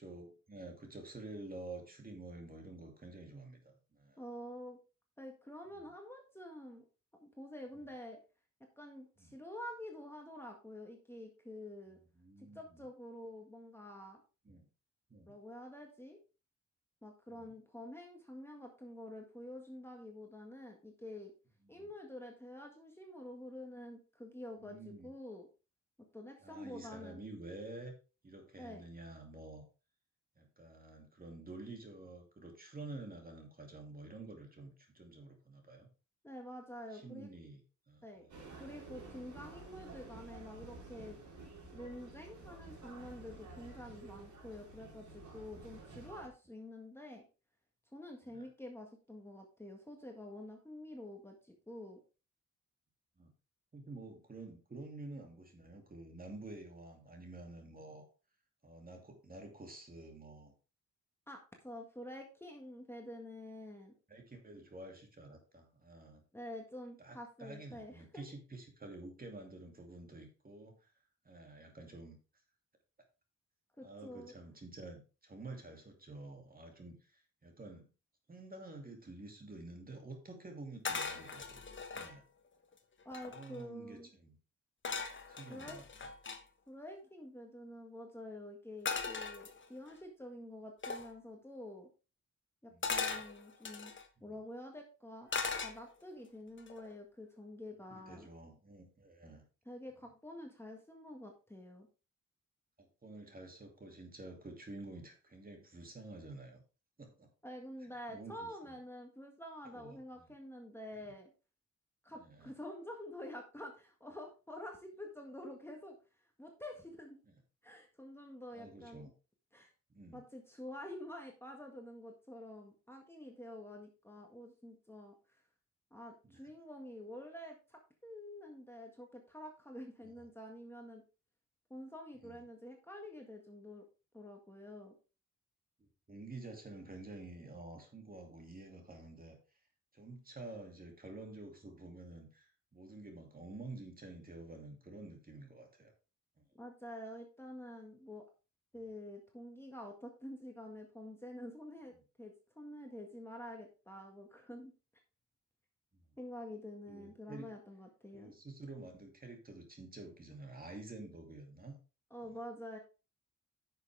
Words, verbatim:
쪽 예 그쪽 스릴러, 추리물 뭐 이런 거 굉장히 좋아합니다. 네. 어 아이 그러면 음. 한 번쯤 어 보세요. 음. 근데 약간 음. 지루하기도 하더라고요. 이게 그 음. 직접적으로 뭔가 네. 네. 뭐라고 해야 되지? 막 음. 그런 범행 장면 같은 거를 보여준다기보다는 이게 음. 인물들의 대화 중심으로 흐르는 극이어 음. 가지고 어떤 아 '이 액션보다는 사람이 왜 이렇게 네. 했느냐.' 뭐 약간 그런 논리적으로 추론해 나가는 과정 뭐 이런 거를 좀 중점적으로 보나 봐요. 네 맞아요. 그리 심리 어 네. 그리고 등장인물들 간에 막 이렇게 논쟁하는 장면들도 굉장히 많고요. 그래 가지고 좀 지루할 수 있는데 저는 네. 재밌게 봤었던 것 같아요. 소재가 워낙 흥미로워 가지고. 아 혹시 뭐 그런 그런 류는 안 보시나요? 그 남부의 여왕 아니면은 뭐 어 나코 나르코스 뭐 아 저 브레이킹 배드는 브레이킹 배드 좋아하실 줄 알았다. 아 네 좀 딱 봤어요. 딱이네. 네. 예 피식피식하게 웃게 만드는 부분도 있고 예 약간 좀 아 그 그쵸. 참 진짜 정말 잘 썼죠. 아 좀 약간 황당하게 들릴 수도 있는데 어떻게 보면 또 웃기고 예. 아 그런 게 그 참 신기한 것 브레이 같아요. 브레이킹 배드는 맞아요. 이게 그 비현실적인 것 같으면서도 음. 약간 좀 음. 뭐라고 해야 될까? 다 납득이 되는 거예요, 그 납득이 전개가. 되죠. 예 예예. 되게 음. 각본을 잘 쓴 것 같아요. 각본을 잘 썼고 진짜 그 주인공이 되 굉장히 불쌍하잖아요. 아이 근데 너무 불쌍해. 처음에는 불쌍하다고 킬러가. 네. 생각했는데 네. 갑 그 네. 점점 더 약간 어 어라 싶을 정도로 계속 못해지는 네. 점점 더 아 약간 그렇죠. 음. 마치 주화인마에 빠져드는 것처럼 악인이 되어 가니까 어 진짜 아 네. 주인공이 원래 착했는데 저렇게 타락하게 네. 됐는지 아니면은 본성이 음. 그랬는지 헷갈리게 될 정도더라고요. 연기 자체는 굉장히 어 숭고하고 이해가 가는데 점차 이제 결론적으로 보면은 모든 게 막 엉망진창이 되어가는 그런 느낌인 것 같아요. 어. 맞아요. 일단은 뭐 그 동기가 어떻든지 간에 '범죄는 손에 음. 대지 손을 대지 말아야겠다.' 뭐 그런 음. 생각이 드는 그 캐릭 드라마였던 것 그 같아요. 스스로 만든 캐릭터도 진짜 웃기잖아요. 아이젠버그였나? 어 어. 맞아요.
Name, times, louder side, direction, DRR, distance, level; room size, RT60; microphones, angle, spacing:
voice 1, 0.0-4.2 5.7-5.9 9.2-9.3 11.9-12.9 14.4-14.7 15.1-15.4 17.3-17.5 21.6-21.9 24.6-25.1 26.4-27.9 28.2-29.6 30.4-35.9 36.9-37.6 37.9-38.5 38.8-39.0 42.3-42.5 48.2-48.5 53.2-53.3 53.7-58.1 58.6-60.5 64.1-66.2 67.0-70.9 71.2-72.2 73.8-77.9 78.3-81.6 81.9-82.2 83.3-84.4 85.3-85.8 92.7-93.2 94.2-94.4 97.9-99.4 102.8-106.6 107.0-107.3 107.8-108.8 109.6-110.3 112.1-112.5 117.3-117.4 118.5-119.1 119.9-120.2 126.2-126.4 130.0-130.3 132.2-132.4 136.1-139.4 139.9-145.9 155.9-156.1 156.9-157.5 158.1-161.7 162.2-162.3, right 2 dB, 30° right, 3 dB, 2.5 m, -50 dB
voice 2, 4.2-4.8 5.2-6.8 7.2-8.2 8.8-12.0 12.4-14.2 15.3-16.2 17.0-21.3 21.7-25.5 26.1-27.2 28.6-28.8 36.2-37.3 38.0-38.3 38.6-41.2 41.7-47.2 47.9-52.0 61.3-63.9 66.3-68.2 73.8-74.3 83.0-84.1 85.5-85.8 86.7-91.9 92.6-93.9 94.2-95.3 95.6-98.3 99.6-101.9 107.4-111.3 112.0-116.0 116.4-117.2 117.6-119.1 119.5-119.7 120.1-125.4 125.9-131.0 131.7-133.8 134.1-134.9 146.5-148.2 148.7-154.7 156.2-158.3 162.1-162.8, left 1 dB, 10° left, 1 dB, 1.7 m, -48 dB
sound 1, 38.3-46.3, right 3 dB, 70° right, 4.3 m, -52 dB
sound 2, 80.8-82.1 82.7-82.8 83.0-83.6 84.8-86.4 88.9-89.9 90.8-91.1 92.8-94.0 95.3-96.1 96.6-96.9, left 5 dB, 40° left, 1.4 m, -39 dB
10.0 x 6.7 x 3.4 m, 0.32 s
wide cardioid pair, 120°, 30 cm